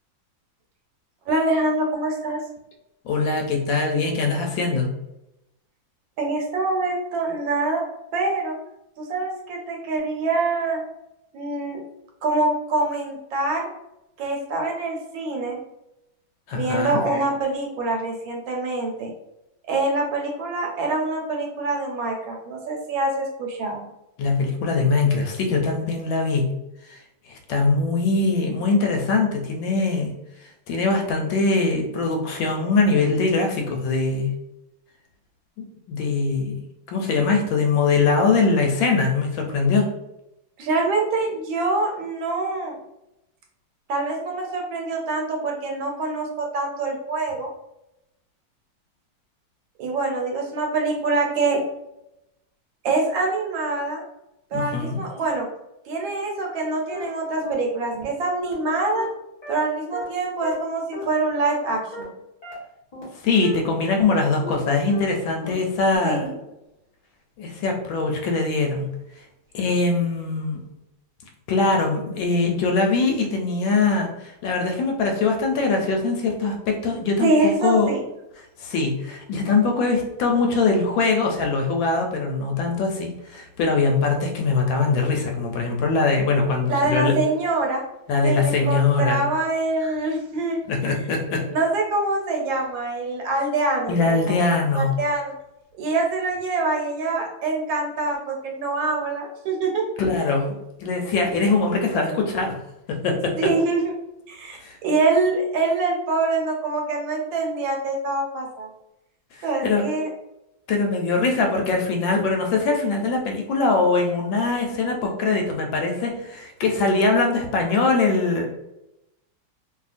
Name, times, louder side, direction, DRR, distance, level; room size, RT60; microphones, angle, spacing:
voice 1, 1.3-2.4 6.2-7.8 8.1-8.6 9.0-10.8 11.3-11.8 12.2-13.7 14.2-15.6 16.5-19.1 19.7-23.9 40.6-42.8 43.9-47.5 49.8-51.6 52.8-54.0 54.5-55.5 55.9-59.1 59.5-62.1 66.0-66.4 77.2-78.0 86.7-87.8 88.2-90.6 91.5-94.4 94.8-95.3 95.8-99.9 102.1-102.2 103.4-103.9 104.3-108.7 109.4-110.0, right 3 dB, 80° right, 0 dB, 1.4 m, -25 dB
voice 2, 3.0-4.9 16.5-17.0 24.2-26.5 26.9-27.0 27.3-30.1 30.4-34.3 35.6-36.6 36.9-39.9 54.5-55.0 63.1-66.3 67.4-68.9 69.5-70.6 71.5-77.3 77.6-77.9 78.6-87.2 88.1-89.2 89.8-89.9 90.7-91.5 93.9-94.9 100.0-102.6 102.9-103.5 104.6-104.8 109.3-109.8 110.7-118.5, left 3 dB, 75° left, 2 dB, 1.3 m, -22 dB
sound 1, 56.9-57.0 57.4-57.5 57.9-58.0 58.4-58.5 58.9-59.0 59.4-59.5 59.9-60.0 60.4-60.5 60.9-61.0 61.4-61.5 61.9-62.0 62.4-62.5 62.9-63.0 63.4-63.5 63.9-64.0 64.4-64.5 64.9-65.0 65.4-65.5 65.9-66.0, left 1 dB, 25° left, 1.0 m, -35 dB
2.8 x 2.7 x 2.4 m, 0.87 s
omnidirectional pair, 2.2 m